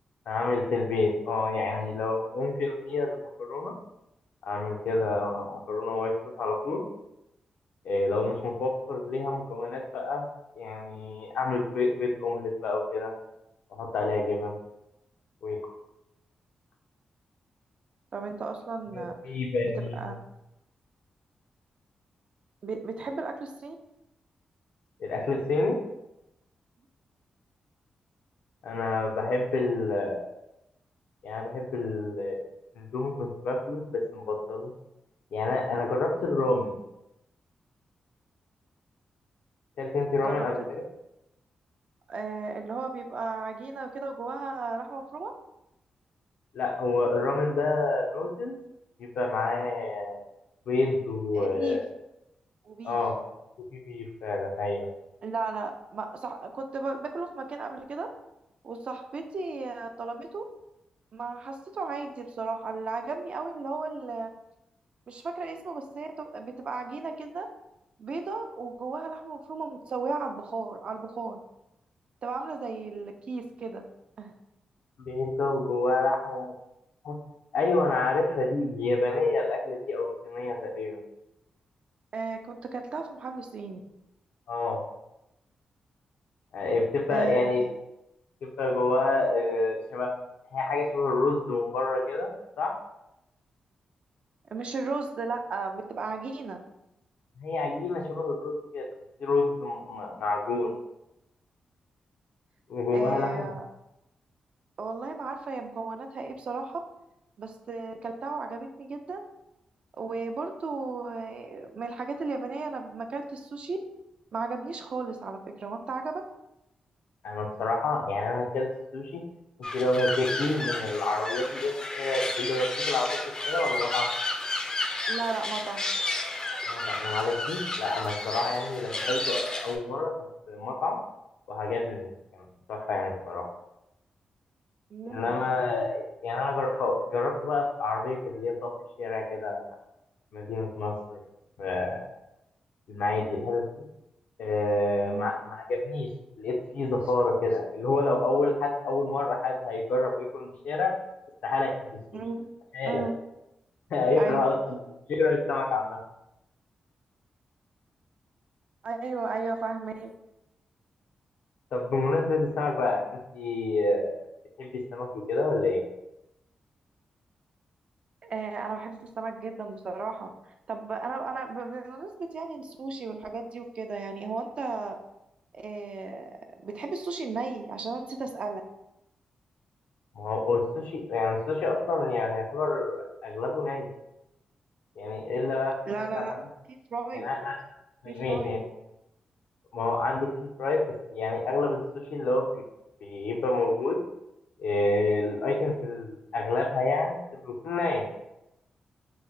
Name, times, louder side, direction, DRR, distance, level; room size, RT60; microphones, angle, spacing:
voice 1, 0.3-3.7 4.4-6.8 7.8-10.2 10.6-13.1 13.7-14.5 15.4-15.6 19.0-20.1 25.0-25.8 28.6-30.3 31.2-32.4 32.8-34.7 35.3-36.7 39.8-40.8 46.5-48.6 49.0-50.2 50.7-51.9 52.8-53.2 53.7-54.9 75.0-76.5 77.0-77.2 77.5-81.0 84.5-84.8 86.5-87.7 88.6-90.2 90.5-92.3 92.6-92.7 97.4-98.9 99.2-100.7 102.7-103.5 117.2-118.7 118.9-119.2 119.7-123.2 123.4-124.1 126.7-130.1 130.5-131.0 131.5-132.4 132.7-133.5 135.0-138.7 139.0-139.6 140.3-141.2 141.6-142.0 142.9-143.9 144.4-146.1 146.4-150.9 151.4-152.2 152.7-153.0 153.9-154.8 155.1-156.0 161.7-164.2 164.6-165.8 180.2-183.9 185.0-185.8 186.1-186.3 187.1-187.6 188.0-188.6 189.7-190.8 191.1-192.5 193.0-194.0 194.6-197.2 197.4-198.1, left 3 dB, 85° left, 1 dB, 0.6 m, -28 dB
voice 2, 18.1-19.1 19.8-20.1 22.6-23.8 40.2-40.4 42.1-45.3 51.3-51.8 52.6-53.0 55.2-58.1 58.6-60.4 61.1-64.3 65.1-67.5 68.0-71.4 72.2-73.8 74.2-74.3 82.1-83.8 87.1-87.6 94.5-96.6 102.9-103.7 104.8-106.8 107.4-109.2 110.0-113.8 114.3-116.2 125.1-125.8 134.9-135.3 145.1-145.3 152.1-152.5 152.8-153.1 154.2-154.5 158.8-160.1 168.2-170.3 170.7-174.9 175.5-176.2 176.6-178.6 185.9-186.3 186.9-187.3 188.0-188.5, right 4 dB, 55° right, 5 dB, 0.4 m, -35 dB
sound 1, 119.6-129.8, left 2 dB, 30° left, 0.4 m, -32 dB
3.1 x 2.1 x 3.8 m, 0.86 s
cardioid pair, 100°, 2 cm